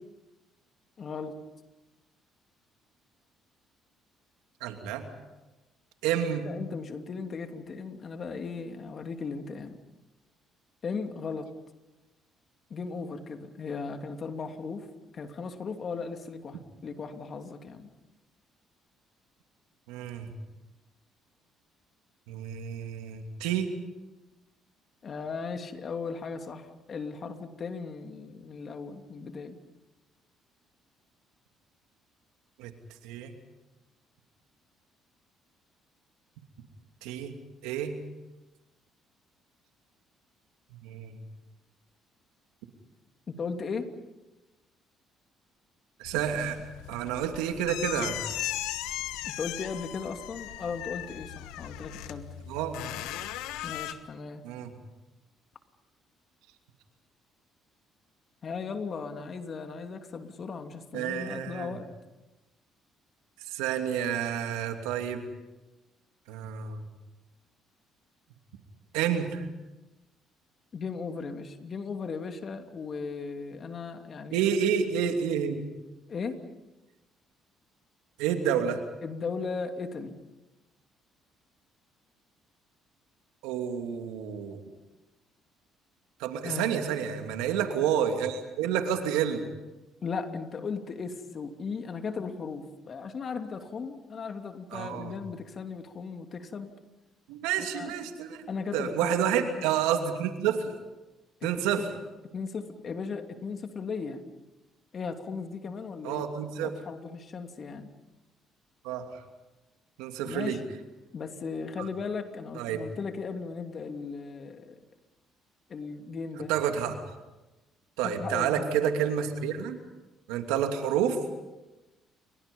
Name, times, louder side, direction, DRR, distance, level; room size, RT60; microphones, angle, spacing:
voice 1, 1.0-1.4 6.4-9.8 10.8-11.5 12.7-14.9 15.1-17.9 25.0-29.6 43.3-43.9 49.2-52.2 53.6-54.4 58.4-61.9 70.7-74.4 76.1-76.4 79.0-80.2 86.4-86.9 90.0-96.7 97.6-97.9 98.5-99.7 101.4-101.7 102.3-104.3 104.9-106.3 106.6-107.9 110.2-110.7 111.1-114.7 115.7-116.5 118.0-118.6, left 5 dB, 50° left, 6 dB, 2.9 m, -37 dB
voice 2, 4.6-5.0 6.0-6.5 19.9-20.3 22.3-23.7 32.6-32.7 33.0-33.3 37.0-37.3 37.6-37.9 40.8-41.2 46.0-46.6 46.9-48.2 52.5-52.8 54.4-54.7 60.9-61.8 63.5-65.2 66.3-66.8 68.9-69.5 74.3-75.6 78.2-78.8 83.4-84.6 86.2-89.4 94.7-95.1 97.3-100.7 101.4-101.9 106.0-106.7 108.8-109.0 110.0-110.6 112.5-112.8 116.5-116.9 118.0-119.8 120.3-121.2, right 8 dB, 85° right, 5 dB, 2.8 m, -29 dB
sound 1, 46.0-53.9, left 13 dB, 80° left, 1.3 m, -37 dB
29.5 x 24.0 x 5.5 m, 1.1 s
supercardioid pair, 65°, 0 cm